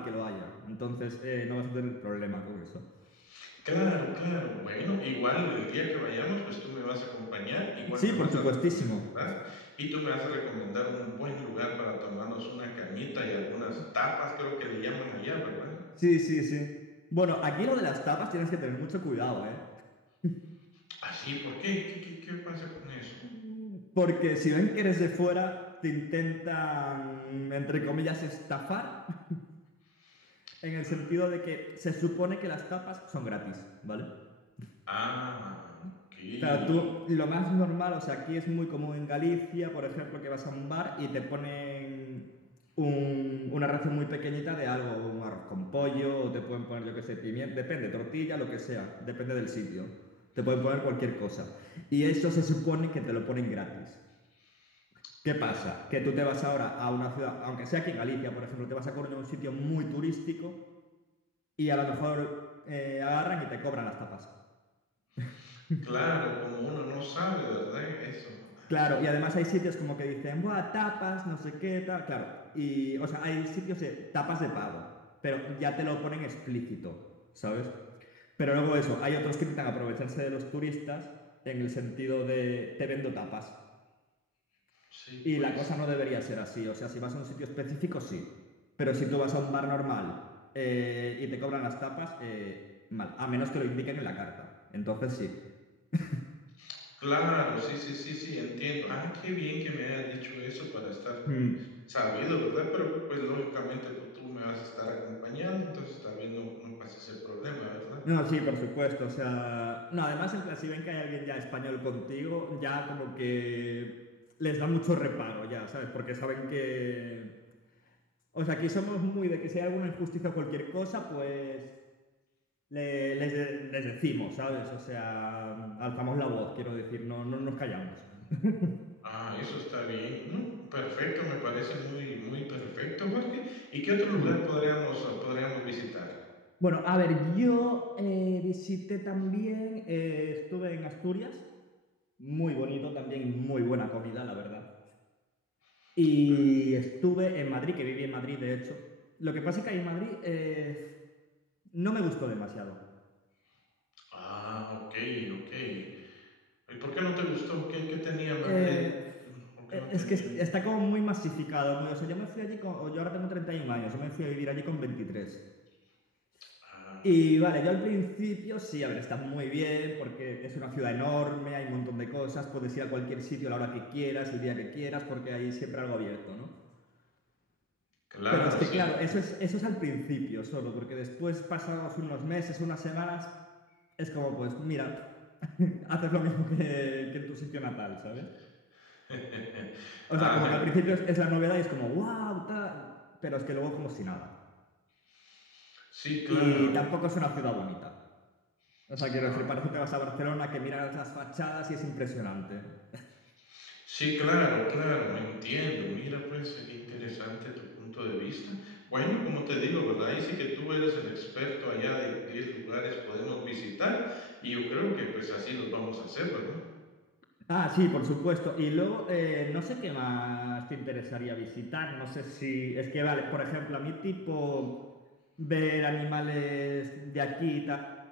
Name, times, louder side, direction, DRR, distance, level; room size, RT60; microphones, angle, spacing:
voice 1, 0.0-2.8 8.0-9.1 16.0-16.7 17.1-19.6 20.2-20.4 23.2-28.9 29.3-29.4 30.6-34.1 34.6-34.7 35.8-35.9 36.4-42.3 42.8-49.9 50.4-53.9 55.2-60.6 61.6-62.3 62.6-64.2 65.2-65.4 65.7-65.8 68.7-74.9 75.2-77.0 77.4-77.7 78.1-81.1 81.4-83.5 85.2-88.2 88.8-90.2 90.5-92.6 92.9-95.3 95.9-96.2 101.3-101.6 108.0-113.9 114.4-117.3 118.3-121.6 122.7-127.9 128.3-128.8 134.2-134.3 136.6-141.4 142.2-144.6 146.0-148.8 149.2-150.9 151.7-152.8 158.4-159.0 159.7-165.4 167.0-176.5 178.3-183.3 184.0-184.9 185.6-188.3 190.1-192.9 193.2-194.3 196.3-197.9 198.9-202.7 202.9-203.0 217.5-224.7 225.4-227.8, left 2 dB, 40° left, 3 dB, 1.4 m, -32 dB
voice 2, 3.2-8.3 8.7-15.8 21.0-23.2 30.0-30.1 30.9-31.0 34.9-36.8 55.4-55.7 65.2-68.7 84.9-85.6 96.6-101.5 101.9-108.0 128.1-128.2 129.0-136.1 154.1-156.3 156.7-158.8 159.2-159.4 159.7-160.3 166.6-167.1 178.1-179.1 188.4-188.5 188.7-190.6 190.8-190.9 195.2-196.7 199.2-199.5 203.5-216.6, left 2 dB, 90° left, 1 dB, 7.3 m, -34 dB
23.5 x 18.0 x 6.2 m, 1.2 s
head